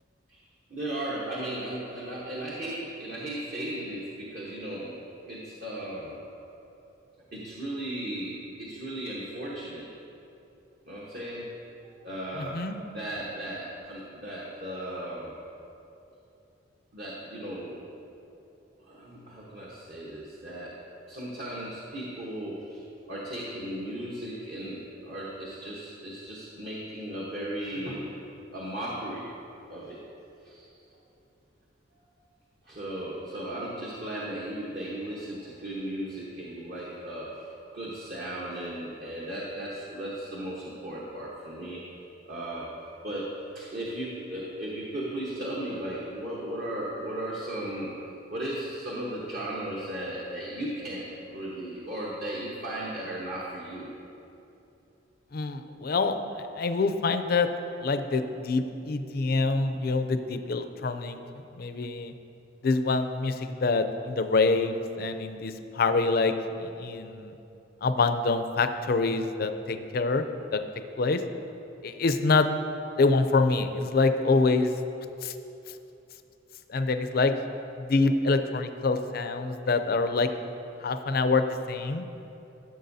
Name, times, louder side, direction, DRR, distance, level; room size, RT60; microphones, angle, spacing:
voice 1, 0.7-4.9 5.3-6.2 7.3-9.9 10.8-11.7 12.0-12.6 12.9-15.3 16.9-17.8 18.9-22.8 23.1-28.1 28.5-29.3 29.7-30.1 30.4-30.6 32.7-41.8 42.2-42.7 43.0-47.9 48.3-53.9, right 1 dB, 50° right, -6 dB, 1.1 m, -36 dB
voice 2, 12.4-12.8 55.3-57.5 57.8-61.2 61.5-62.1 62.6-67.3 67.8-70.2 70.5-70.6 71.0-71.2 71.8-72.5 73.0-74.7 75.2-75.3 76.7-77.3 77.8-80.3 80.8-82.0, left 3 dB, 50° left, 8 dB, 0.4 m, -26 dB
14.0 x 7.1 x 2.7 m, 2.8 s
head